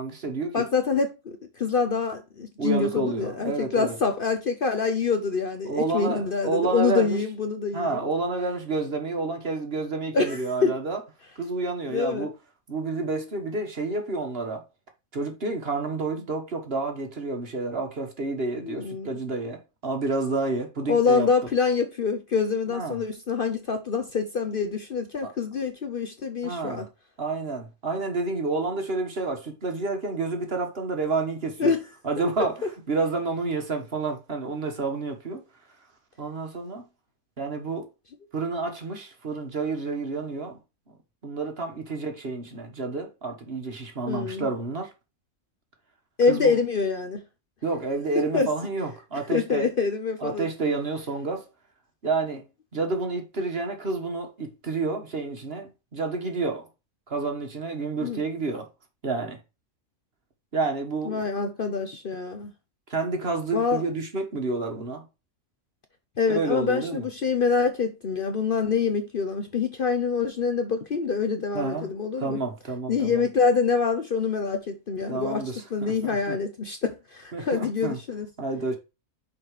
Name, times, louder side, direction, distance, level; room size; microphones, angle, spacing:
voice 1, 0.0-0.6 2.6-3.9 5.7-7.2 7.7-11.0 11.4-12.3 12.7-14.6 15.1-21.3 22.7-23.0 25.2-25.3 26.4-26.9 27.2-31.7 32.0-35.4 36.2-36.8 37.4-37.9 38.3-40.6 41.2-44.9 46.3-46.6 47.6-49.7 50.2-51.5 52.0-52.4 52.7-56.7 57.1-58.7 59.0-59.4 60.5-61.3 62.9-65.0 66.3-67.0 71.5-71.9 72.2-73.2 75.1-76.4 77.3-78.0 78.4-78.8, right 3 dB, 45° right, 1.6 m, -29 dB
voice 2, 0.5-8.1 10.1-10.8 11.9-12.3 18.6-19.2 20.9-26.9 31.6-31.8 44.1-44.5 46.2-47.2 48.1-48.5 49.3-50.5 58.0-58.2 61.1-62.5 63.5-63.8 66.2-72.4 72.9-78.3, left 5 dB, 45° left, 0.8 m, -26 dB
5.8 x 4.9 x 4.8 m
omnidirectional pair, 1.4 m